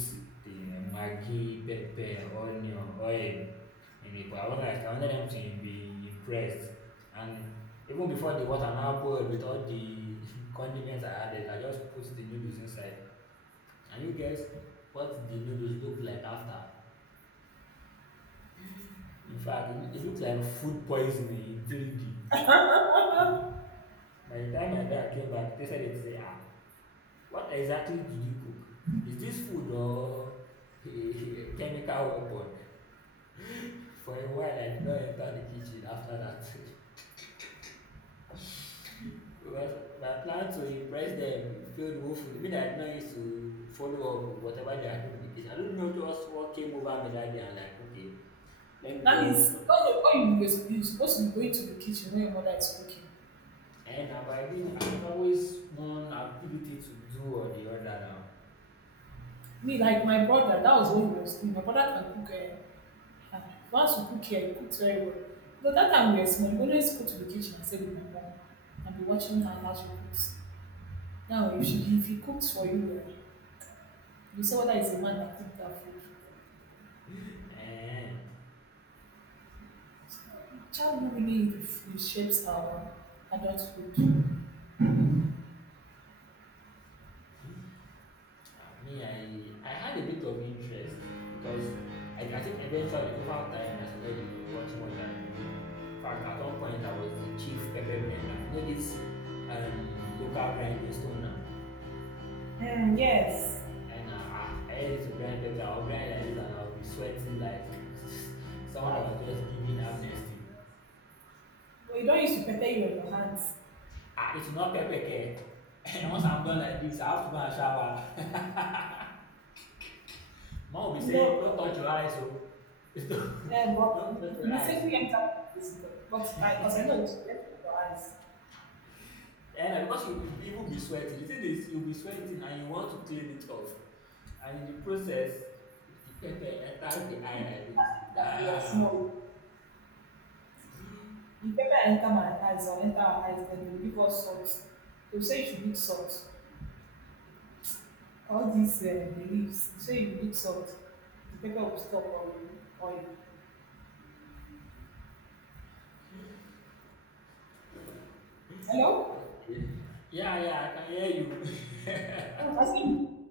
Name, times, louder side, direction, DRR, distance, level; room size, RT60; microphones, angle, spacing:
voice 1, 0.0-3.6 4.0-6.7 7.1-7.5 7.9-13.0 13.9-14.5 14.9-16.7 18.6-22.3 23.2-23.3 24.3-26.5 27.3-28.7 29.1-30.4 30.8-32.6 33.3-37.8 38.3-48.2 48.5-48.6 48.8-49.6 53.9-58.3 77.1-78.4 87.4-87.8 88.6-91.0 91.3-91.9 92.2-95.7 95.9-99.0 99.5-101.5 103.9-110.6 113.9-115.5 115.8-119.2 119.6-122.5 122.9-123.6 123.9-124.8 126.2-127.0 128.5-133.7 134.4-135.4 135.9-137.8 138.1-138.9 140.7-141.1 147.6-147.8 156.1-156.6 157.5-158.2 158.5-158.7 159.1-162.6, left 1 dB, 25° left, 2 dB, 0.4 m, -37 dB
voice 2, 22.3-23.3 28.9-29.0 34.8-34.9 39.0-39.1 49.0-49.4 49.7-52.7 59.6-62.5 63.3-63.4 63.7-65.2 65.6-68.3 68.8-69.9 70.2-70.3 71.3-73.0 74.3-75.7 80.3-81.5 81.9-82.8 83.3-84.4 84.8-85.3 102.6-103.3 108.8-109.0 111.9-113.4 116.0-116.6 121.0-121.5 123.5-125.2 125.7-127.4 127.6-127.9 137.3-137.4 137.8-137.9 138.2-139.0 141.4-144.4 145.1-146.2 148.3-149.5 149.8-150.6 151.3-152.3 152.8-153.0 158.7-159.0 159.6-159.8 162.4-163.0, right 3 dB, 55° right, 4 dB, 0.5 m, -28 dB
sound 1, 90.8-110.2, left 1 dB, 80° right, 1.1 m, -41 dB
3.3 x 2.3 x 3.5 m, 1.1 s
head